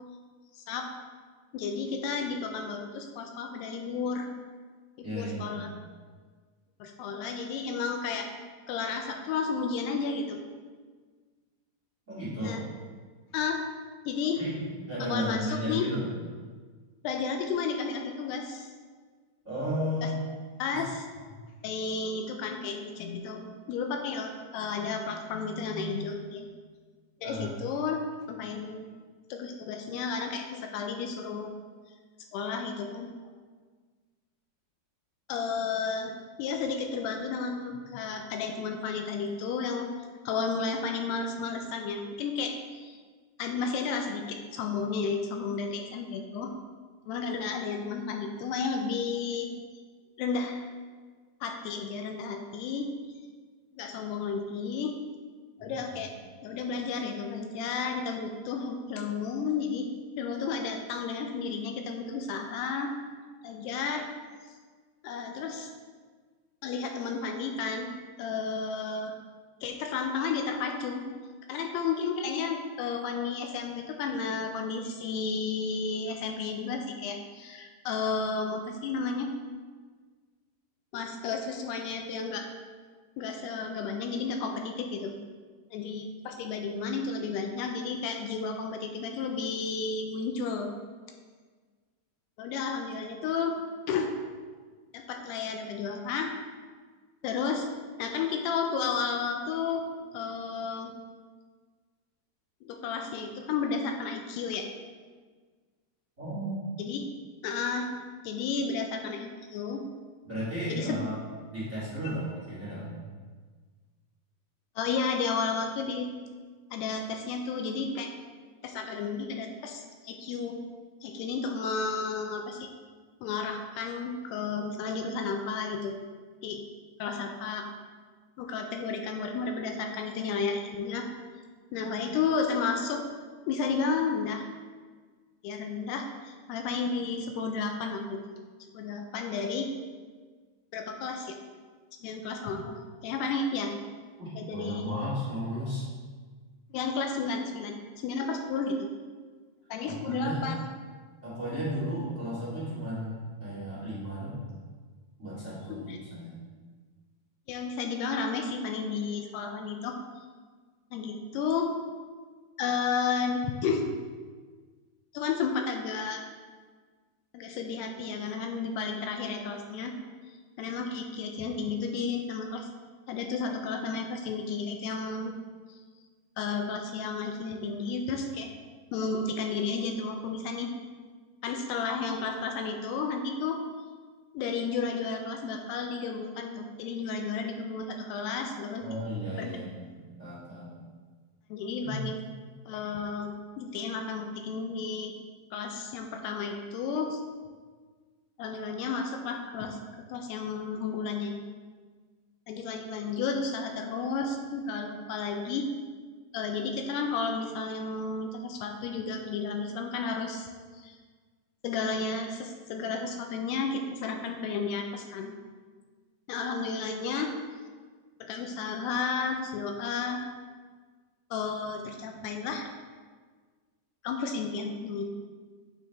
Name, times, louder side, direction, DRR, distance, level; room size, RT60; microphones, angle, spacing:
voice 1, 0.5-0.9 1.5-4.3 5.0-5.7 6.8-8.3 8.7-10.4 12.4-12.6 13.3-13.7 14.1-14.4 15.1-15.9 17.0-18.7 20.0-20.1 20.6-21.1 21.6-26.5 27.2-28.0 28.3-28.9 29.3-31.6 32.3-33.1 35.3-39.9 40.3-43.0 43.4-46.5 47.1-49.5 50.2-50.7 51.4-52.9 53.7-55.0 55.6-56.1 56.4-59.9 60.2-62.9 63.4-64.1 65.0-65.7 66.6-67.9 68.2-69.2 69.6-71.0 71.5-79.3 80.9-82.5 83.2-85.2 85.7-90.7 92.4-93.6 93.9-94.1 94.9-96.4 97.2-97.7 98.0-99.8 100.1-101.0 102.6-104.7 106.8-107.1 107.4-107.9 108.2-109.8 110.7-111.0 114.8-116.1 116.7-118.1 118.6-120.6 121.0-122.7 123.2-126.0 126.4-126.6 127.0-127.6 128.4-131.1 131.7-133.0 133.5-134.5 135.4-138.2 138.7-139.7 140.7-141.4 142.0-143.8 144.4-144.9 146.7-147.7 148.0-148.9 149.7-150.7 155.7-156.0 157.5-160.0 160.9-161.7 162.6-163.9 165.1-166.2 167.3-169.9 170.6-172.7 173.1-175.4 175.7-175.8 176.4-178.5 178.9-180.7 181.4-183.6 184.3-188.8 189.4-189.6 191.5-192.2 192.7-195.2 195.5-197.2 198.4-199.8 200.1-201.4 202.5-205.7 206.3-210.5 210.7-211.0 211.6-215.3 216.3-217.3 218.2-220.2 221.3-222.7 224.0-225.0, left 5 dB, 80° left, 4 dB, 2.5 m, -32 dB
voice 2, 5.0-5.7 12.1-12.5 14.3-16.1 19.4-20.2 20.7-20.8 21.2-21.3 27.2-27.5 55.9-56.0 106.2-106.6 110.2-111.2 111.5-112.9 144.2-145.8 149.8-150.5 151.2-154.5 155.2-156.4 188.8-190.8 191.8-191.9, equal, 30° right, -10 dB, 1.4 m, -34 dB
9.4 x 4.7 x 3.4 m, 1.5 s
omnidirectional pair, 4.8 m